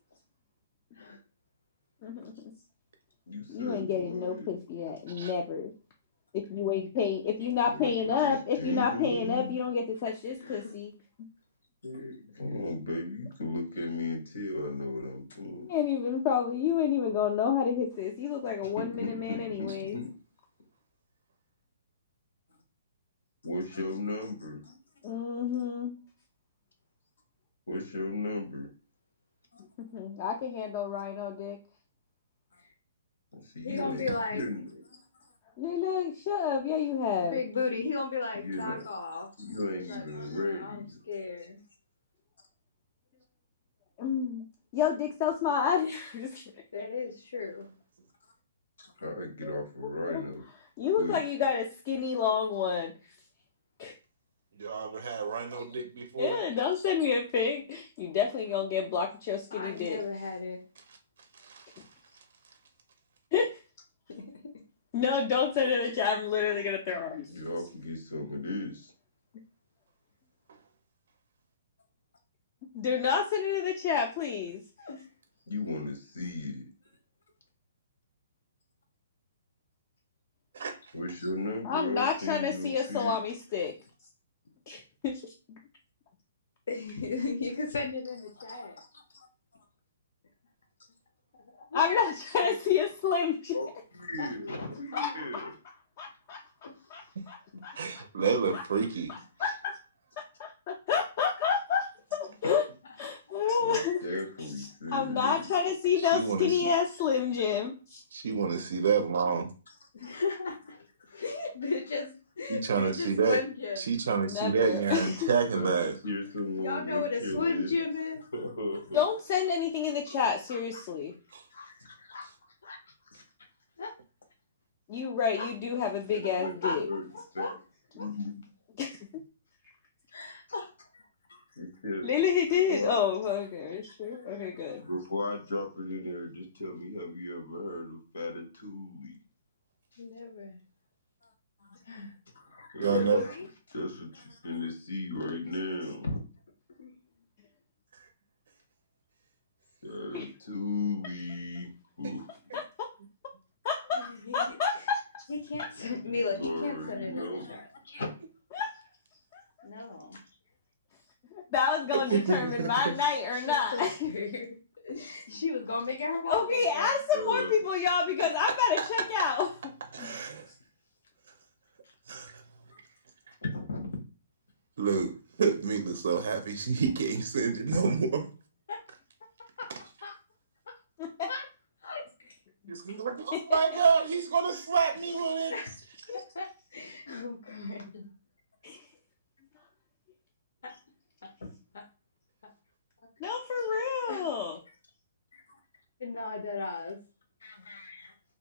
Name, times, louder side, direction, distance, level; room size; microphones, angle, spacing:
voice 1, 2.0-2.5 3.5-5.7 6.3-10.9 15.5-20.0 25.0-25.9 29.8-31.6 35.6-37.4 44.0-44.5 44.7-46.4 49.4-49.6 50.1-50.2 50.8-52.9 53.8-53.9 55.5-55.6 56.2-60.0 63.3-63.6 64.9-67.3 72.7-74.6 81.6-83.8 84.7-85.2 91.7-93.5 94.9-95.4 96.0-96.4 96.9-97.4 97.6-97.7 98.5-98.6 99.1-99.8 100.4-102.6 103.0-104.2 104.6-108.0 114.2-115.3 118.9-121.1 124.9-126.9 128.8-129.0 132.0-134.8 150.1-150.2 152.5-152.6 153.6-155.2 158.5-158.7 159.3-159.4 161.3-164.1 166.3-169.5 170.0-170.1 181.0-181.3 183.3-183.4 186.1-186.2 188.6-188.8 193.2-194.6, left 7 dB, 30° left, 0.3 m, -29 dB
voice 2, 3.3-4.5 7.6-7.9 8.2-9.5 11.8-15.7 18.6-20.1 23.4-24.8 25.0-25.1 27.7-28.7 29.5-29.6 33.3-34.0 34.3-34.8 38.3-38.9 39.4-41.0 48.8-50.4 51.0-51.2 67.3-68.9 75.5-76.6 80.9-83.2 88.5-89.0 93.5-95.5 102.4-102.6 103.6-105.5 110.0-110.2 113.7-113.8 115.4-117.8 118.3-119.1 120.1-120.2 121.5-122.2 123.1-123.2 126.1-127.0 127.3-127.5 128.0-128.3 131.3-132.1 132.5-132.9 134.1-134.2 134.8-139.2 141.6-141.8 142.3-143.3 143.7-146.2 149.8-151.7 152.0-152.3 156.1-158.1 167.1-167.5 173.5-173.9 191.4-191.5 195.3-195.4 197.4-198.1, left 2 dB, 90° left, 1.0 m, -36 dB
voice 3, 10.4-10.7 33.6-34.4 37.2-39.3 39.8-41.6 46.7-47.7 59.5-60.6 64.1-64.2 74.8-75.1 86.7-88.8 91.3-91.9 94.2-94.3 94.9-95.5 96.6-96.7 97.5-97.6 98.2-98.3 103.3-103.4 105.2-105.4 109.9-113.8 116.6-118.2 120.5-120.6 121.5-121.7 122.1-122.3 122.6-122.8 123.8-123.9 125.4-125.5 126.6-126.8 127.4-127.5 128.0-128.1 130.1-130.7 134.1-134.5 140.0-140.6 141.8-142.1 142.9-143.5 146.8-146.9 153.9-154.9 155.3-157.6 159.6-160.2 162.1-162.3 163.0-164.6 164.8-166.9 178.7-178.8 179.6-179.7 180.0-180.1 180.7-180.8 181.3-181.4 181.8-182.3 182.9-183.0 185.0-185.1 185.5-185.7 186.3-188.1 190.6-190.7 191.7-191.8 194.1-194.3 196.0-197.0, left 4 dB, 70° left, 0.6 m, -35 dB
voice 4, 54.6-56.3 61.4-61.7 80.5-80.7 97.8-99.1 106.0-106.5 108.1-109.5 112.5-113.4 113.8-115.9 121.3-121.4 142.8-143.2 162.1-162.7 169.9-170.5 172.1-172.4 174.8-178.3 182.7-185.5, right 5 dB, 60° right, 0.4 m, -28 dB
2.5 x 2.3 x 2.8 m
hypercardioid pair, 170°, 0 cm